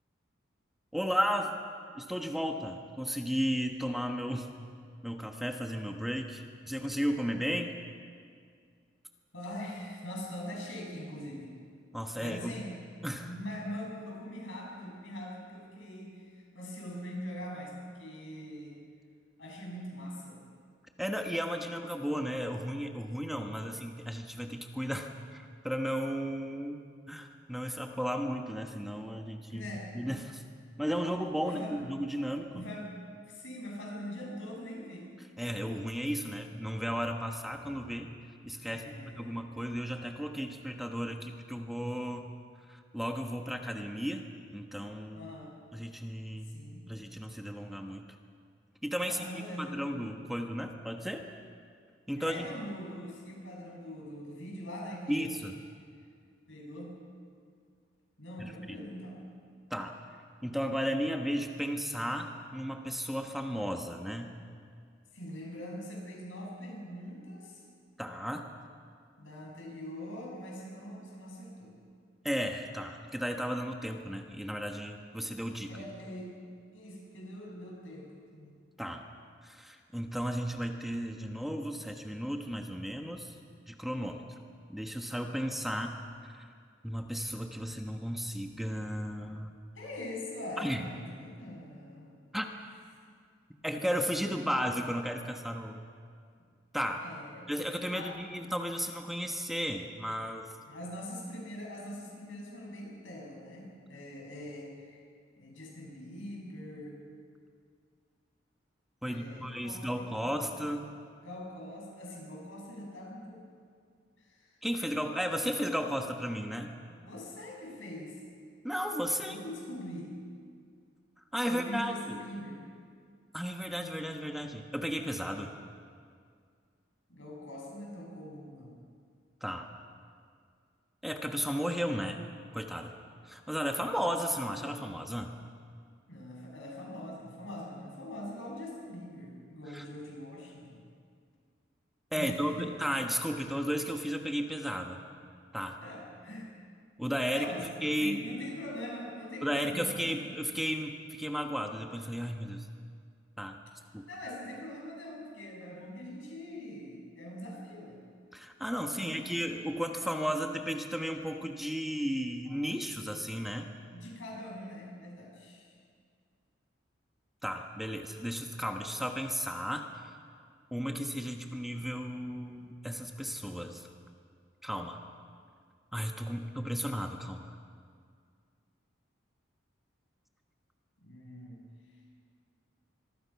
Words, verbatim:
Olá, estou de volta. Consegui tomar meu, meu café, fazer meu break. Você conseguiu comer bem? Ai, nossa, tô até cheio aqui, inclusive. Nossa, Mas é. eu- assim, mas, mas eu, eu comi rápido, eu comi rápido porque eu fiquei ansioso pra gente jogar mais, porque achei muito massa. É, não, e é uma dinâmica boa, né? O ruim, o ruim não, mas assim, a gente vai ter que cuidar para não não extrapolar muito, né? Senão a gente. Né? Mas é um jogo bom, Vai, né? Um fa- jogo dinâmico. vai, sim, vai fazendo o dia todo, nem vê. É, o ruim é isso, né? Não vê a hora passar, quando vê, esquece de fazer alguma coisa. Eu já até coloquei despertador aqui porque eu vou logo eu vou para academia, então Ah, a gente sim. pra gente não se delongar muito. E também Ah, seguir o padrão beleza. do coisa, né? Pode ser? Então a É, gente não, do, eu segui o padrão do, do, do vídeo lá, né, que a isso, gente pegou. Não, perfeito. tranquilo, então. Tá. Então agora é minha vez de pensar numa pessoa famosa, né? Sim, lembrando que você fez nove perguntas. Tá. Da anterior, mas você não, você não acertou. É, tá. Porque daí tava dando tempo, né? E na verdade você deu dica. É porque. Isso, porque deu, deu tempo também. Tá. Então a gente vai ter de novo sete minutos, mais ou menos, de cronômetro. Deixa eu só eu pensar numa pessoa que você não consiga. É isso, ah, Ai, também não. é que eu quero fugir do básico, eu não quero ficar só no. Tá. É É que eu tenho medo a- de talvez você não conhecer, mas. as nossas primeiras, as nossas primeiras foram bem Nutella, né? É, é, é Justin Bieber, Foi é, depois qual Gal outro? Costa. Gal Costa. Assim, Gal Costa já tava um pouco. Quem fez Gal. É, você fez Gal Costa pra mim, né? Você que fez. Não, você. Foi eu que descobri. Ah, é Você viu Justin verdade. Bieber? Ah, é verdade, verdade, verdade. Eu peguei pesado. Gal Costa não é tão comum, não. Tá. É porque a pessoa morreu, né? Coitada. Mas ela é famosa, você não acha ela famosa? Não, ela é fa- ela é famosa, ela é famosa, mas não é famosa igual o Justin Bieber, igual o George Washington. É, então. eu pe- Tá, desculpa. Então os dois que eu fiz eu peguei pesado. Tá. O da Erika Não, eu assim, não fiquei. tem problema, não tem O da Erika eu problema. fiquei. Eu fiquei. Fiquei magoado. Depois eu falei, ai meu Deus. Tá, Não, desculpa. mas não tem problema não, porque é bom que a gente. É um desafio, ué. Ah, não, sim, é que o quanto famosa depende também um pouco de nichos, assim, né? De cada um, né? Verdade. Tá, beleza. Deixa, eu- calma, deixa eu só pensar. Uma que seja, tipo, nível essas pessoas. Calma. Ai, eu tô, com- tô pressionado, calma. Hum,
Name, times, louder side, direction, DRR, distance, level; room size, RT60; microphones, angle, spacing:
voice 1, 0.9-1.5 1.9-4.5 5.0-6.4 6.7-7.8 11.9-12.6 13.0-13.3 21.0-26.8 27.1-29.7 29.9-30.4 30.8-32.6 35.4-38.1 38.4-42.4 42.7-44.3 44.5-45.3 45.7-46.6 46.9-48.1 48.8-51.3 52.1-52.5 55.1-55.5 58.4-58.8 59.7-59.9 60.4-64.3 68.0-68.5 72.2-75.7 78.8-79.0 79.4-83.4 83.7-84.2 84.7-86.0 86.3-86.4 86.8-89.5 90.6-90.9 92.3-92.5 93.6-95.8 96.7-97.0 97.5-100.5 109.0-110.9 114.6-116.7 118.6-119.4 121.3-122.2 123.3-125.5 129.4-129.7 131.0-132.2 132.5-132.9 133.3-135.3 139.7-139.8 142.1-145.0 145.5-145.8 147.0-148.3 149.4-152.7 153.4-153.6 153.9-154.1 158.3-163.7 167.4-169.8 170.7-173.9 174.6-175.0 175.9-177.5, equal, ahead, 3 dB, 1.3 m, -34 dB
voice 2, 9.3-11.5 12.2-12.7 13.2-18.8 19.4-20.4 29.5-29.9 31.4-31.7 32.5-32.9 33.2-35.1 38.7-39.4 45.1-45.5 46.5-46.9 49.0-49.8 52.2-55.5 56.5-57.0 58.2-59.2 65.1-67.6 69.2-71.8 75.7-76.3 76.7-78.6 89.7-92.1 93.1-93.2 97.0-97.5 97.9-98.1 100.7-105.0 105.4-107.0 109.0-110.7 111.2-113.4 114.2-114.6 116.9-118.2 119.2-120.1 121.4-122.6 127.1-128.8 136.1-140.8 142.1-142.8 145.8-146.5 147.3-150.3 154.1-158.0 159.0-159.3 163.9-165.7 181.0-181.6, left 1 dB, 85° left, -1 dB, 7.3 m, -43 dB
25.5 x 23.5 x 5.9 m, 2.2 s
head